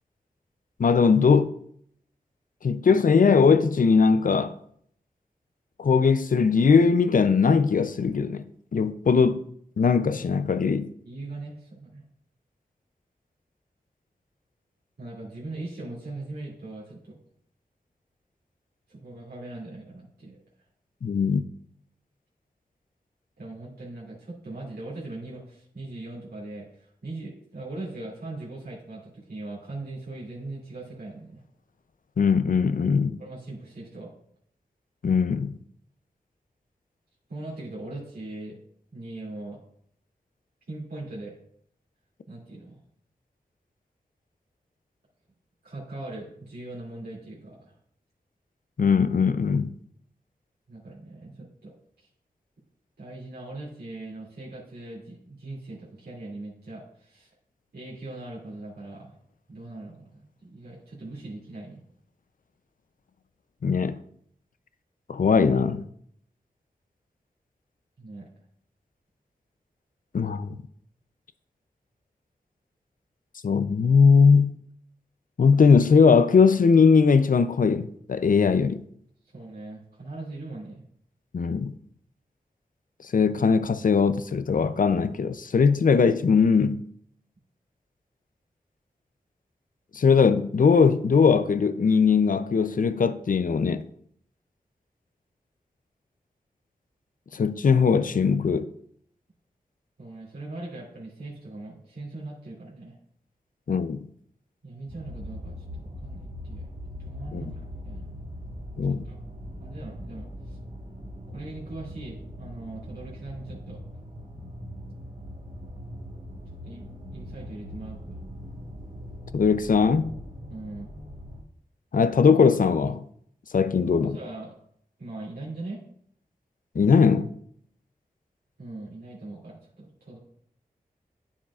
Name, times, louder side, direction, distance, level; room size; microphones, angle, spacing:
voice 1, 0.8-1.5 2.6-4.5 5.8-8.4 8.7-9.4 9.8-10.9 21.0-21.4 32.2-33.2 35.0-35.5 48.8-49.7 63.6-64.0 65.1-65.9 70.1-70.6 73.4-74.5 75.4-78.8 81.3-81.7 83.1-86.8 89.9-93.9 97.3-98.7 103.7-104.0 107.3-107.4 108.8-109.0 119.3-120.1 121.9-123.0 123.5-124.2 126.8-127.3, left 5 dB, 60° left, 0.5 m, -20 dB
voice 2, 11.0-12.0 15.0-17.2 18.9-20.4 23.4-31.4 33.2-34.1 37.3-38.6 38.9-39.6 40.7-41.4 42.3-42.8 45.6-47.7 50.7-52.1 53.0-57.3 57.7-59.2 59.5-61.8 68.0-68.2 79.3-80.8 100.0-102.9 104.6-106.7 107.0-108.2 108.9-109.2 109.6-110.6 111.3-113.8 116.6-118.2 120.5-120.9 124.0-124.5 125.0-125.8 128.6-130.2, right 2 dB, 80° right, 2.7 m, -40 dB
sound 1, 104.9-121.4, equal, 55° right, 1.6 m, -41 dB
9.5 x 7.1 x 2.4 m
cardioid pair, 50°, 16 cm